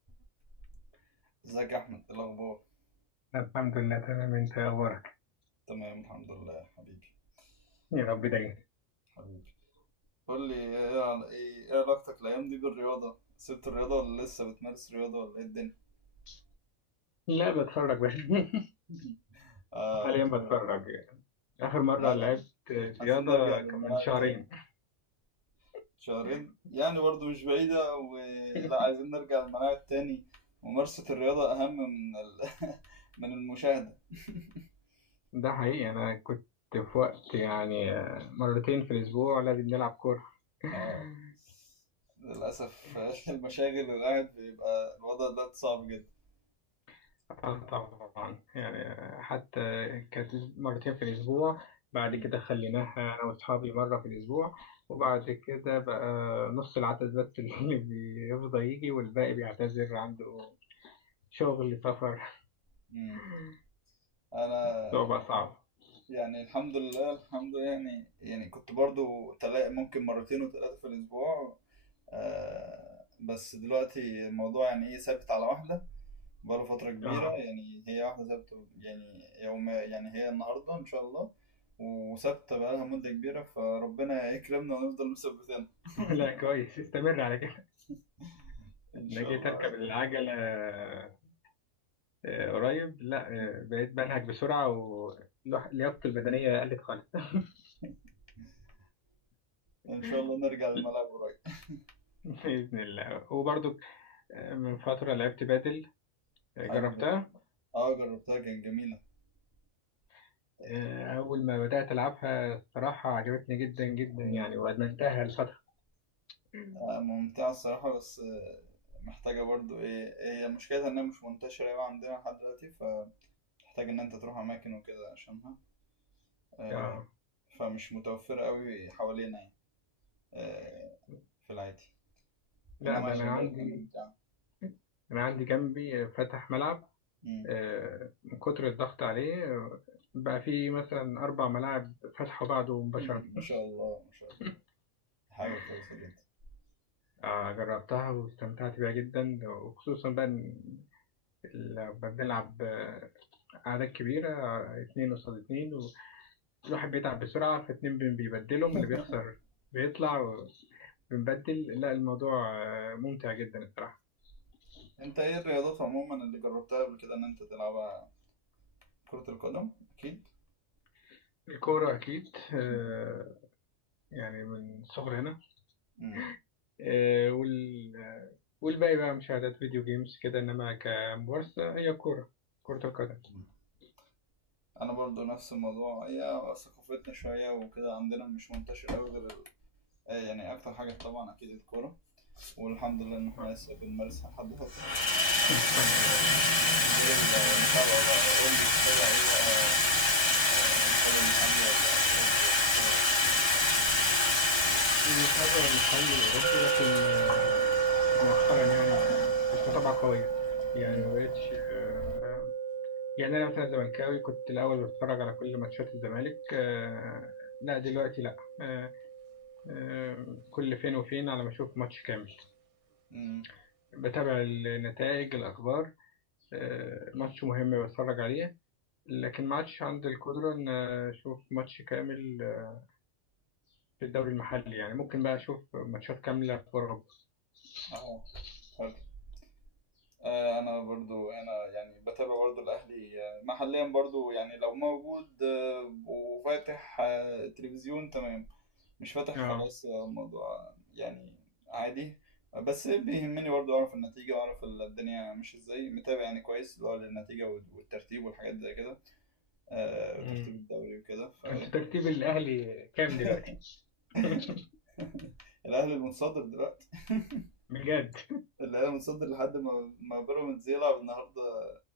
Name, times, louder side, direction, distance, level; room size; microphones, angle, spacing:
voice 1, 1.4-2.6 5.7-7.0 9.2-9.4 10.3-13.1 13.4-15.7 18.9-20.5 22.0-22.4 23.0-24.4 26.0-30.3 30.6-34.7 40.7-41.0 42.2-46.0 52.1-52.3 62.9-63.2 64.3-65.1 66.1-71.5 72.1-75.8 76.4-81.3 81.8-86.2 87.9-88.6 88.9-89.7 93.4-93.5 98.4-98.5 99.9-101.8 106.7-107.1 107.7-109.0 110.6-110.7 114.2-114.5 116.7-118.6 119.0-123.1 123.7-125.6 126.6-127.0 127.5-129.5 130.3-130.9 131.5-131.9 132.8-134.1 137.2-137.5 143.0-144.3 145.3-146.1 158.7-159.2 165.0-168.1 169.1-170.2 172.7-172.9 176.0-176.3 183.3-183.4 184.8-189.4 190.1-191.9 192.4-194.8 195.9-196.2 196.8-199.8 200.5-203.0 210.8-211.1 223.1-223.4 237.9-238.2 238.8-239.0 240.2-248.4 249.0-251.4 251.7-252.1 252.5-259.0 259.7-261.7 263.1-263.5 264.1-264.5 265.0-267.5 268.6-271.8, equal, 35° right, 0.5 m, -35 dB
voice 2, 3.3-5.0 7.9-8.5 16.3-16.4 17.3-18.7 20.0-21.2 21.6-22.4 22.7-24.6 26.2-26.4 28.5-28.7 35.3-36.4 36.7-40.3 40.6-41.3 42.9-43.0 46.9-47.0 47.4-60.5 60.8-61.0 61.3-62.4 63.1-63.6 64.9-65.6 77.0-77.3 86.1-87.6 88.9-91.1 92.2-97.7 100.0-100.3 102.2-105.9 106.6-107.3 110.6-115.6 116.5-116.9 126.7-127.0 131.1-131.2 132.8-133.8 134.6-134.7 135.1-136.8 137.4-139.8 140.1-143.4 144.4-144.6 145.4-146.1 147.2-150.9 151.5-153.1 153.6-156.3 156.6-159.3 159.7-163.9 164.7-164.9 171.1-171.2 171.5-173.3 174.1-175.4 176.1-176.4 176.8-178.4 178.6-182.2 182.6-183.2 193.4-193.5 195.5-196.3 205.0-207.7 208.2-210.3 210.7-212.5 213.2-218.9 219.6-222.4 223.5-223.6 223.9-225.9 226.5-228.5 229.1-232.8 234.0-237.0 237.6-238.0 238.3-238.6 249.3-249.6 260.2-260.5 261.4-263.4 264.2-264.6 267.7-268.4, left 8 dB, 65° left, 0.9 m, -33 dB
Water tap faucet / Sink (filling or washing), 192.8-192.9 193.9-194.3 194.6-212.2, left 2 dB, 30° left, 0.5 m, -27 dB
Pot Lid Resonating, 206.4-219.3, right 7 dB, 70° right, 0.9 m, -31 dB
3.8 x 2.0 x 2.2 m
omnidirectional pair, 1.3 m